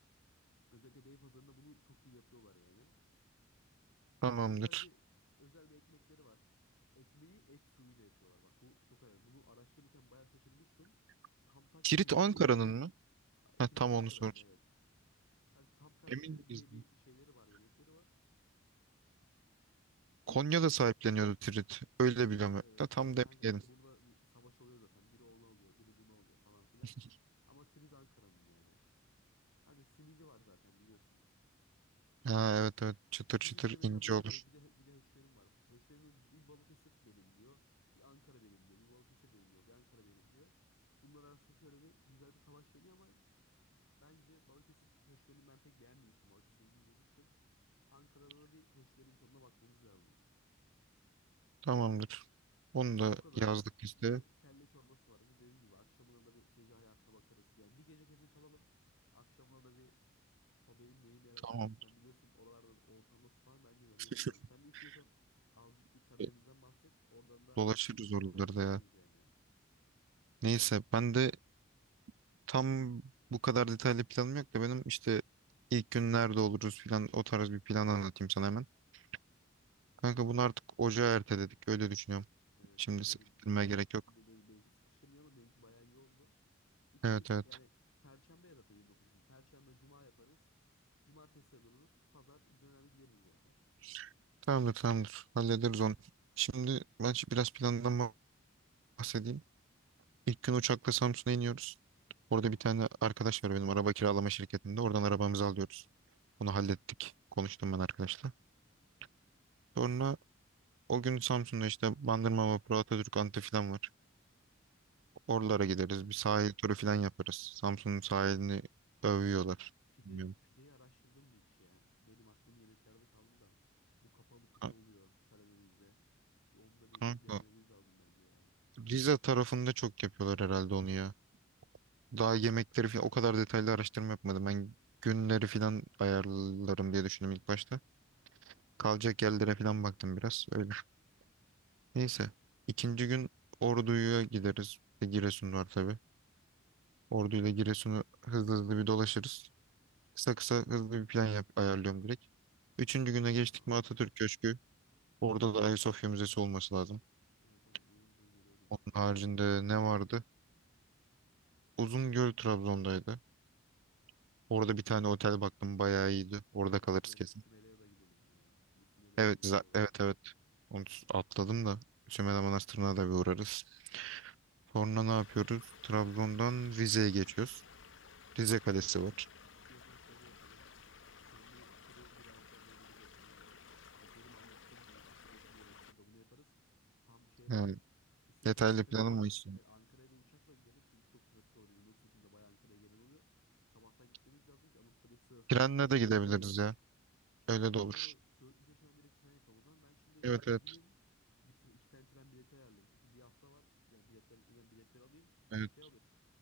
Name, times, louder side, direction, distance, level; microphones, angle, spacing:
voice 1, 0.7-2.9 4.3-5.1 5.4-6.4 6.9-11.0 11.5-12.5 13.4-14.6 15.5-18.1 20.3-20.8 22.6-27.0 27.5-28.8 29.7-31.2 33.3-37.7 37.9-40.6 41.0-43.2 44.0-47.3 47.9-50.2 52.9-53.5 54.0-58.7 59.1-60.0 60.7-65.1 65.5-67.6 68.2-69.3 82.6-83.5 84.1-86.4 86.9-87.7 88.0-90.4 91.1-93.6 102.4-102.8 115.8-116.1 119.1-119.5 119.9-123.6 124.0-126.0 126.5-128.5 153.5-153.8 157.4-159.7 166.7-169.8 178.6-179.0 179.4-180.7 181.3-183.7 184.0-186.5 187.0-187.8 188.3-189.2 189.5-193.3 193.7-196.1 197.5-201.0 201.4-205.4 205.7-206.0, left 1 dB, 90° left, 4.9 m, -63 dB
voice 2, 4.2-4.8 11.8-12.9 13.6-14.3 16.1-16.6 20.3-22.6 23.0-23.6 26.8-26.9 32.2-34.4 51.6-52.2 52.7-54.2 61.4-61.7 64.1-64.3 67.6-68.8 70.4-71.4 72.5-73.0 73.3-75.2 75.7-78.7 80.0-80.5 80.8-82.2 82.8-83.2 83.5-84.0 87.0-87.4 93.8-94.1 94.5-96.0 96.4-98.1 99.0-99.4 100.3-101.7 102.3-105.8 106.4-108.3 109.8-110.2 110.9-113.8 115.3-118.7 119.0-119.7 120.1-120.3 124.6-124.7 127.0-127.4 128.8-131.1 132.1-134.7 135.0-137.8 138.5-138.6 138.8-140.8 141.9-142.3 142.8-143.3 143.6-146.0 147.1-149.4 150.2-152.2 152.8-154.6 155.2-157.0 158.9-160.2 161.8-163.2 164.5-167.1 169.2-170.3 170.7-173.6 173.9-174.3 174.7-177.6 178.4-179.1 187.5-187.8 188.5-189.6 195.5-196.7 197.5-198.1 200.2-200.6 205.5-205.7, right 6 dB, 75° right, 0.4 m, -33 dB
sound 1, 175.1-185.9, left 6 dB, 65° left, 1.1 m, -56 dB
head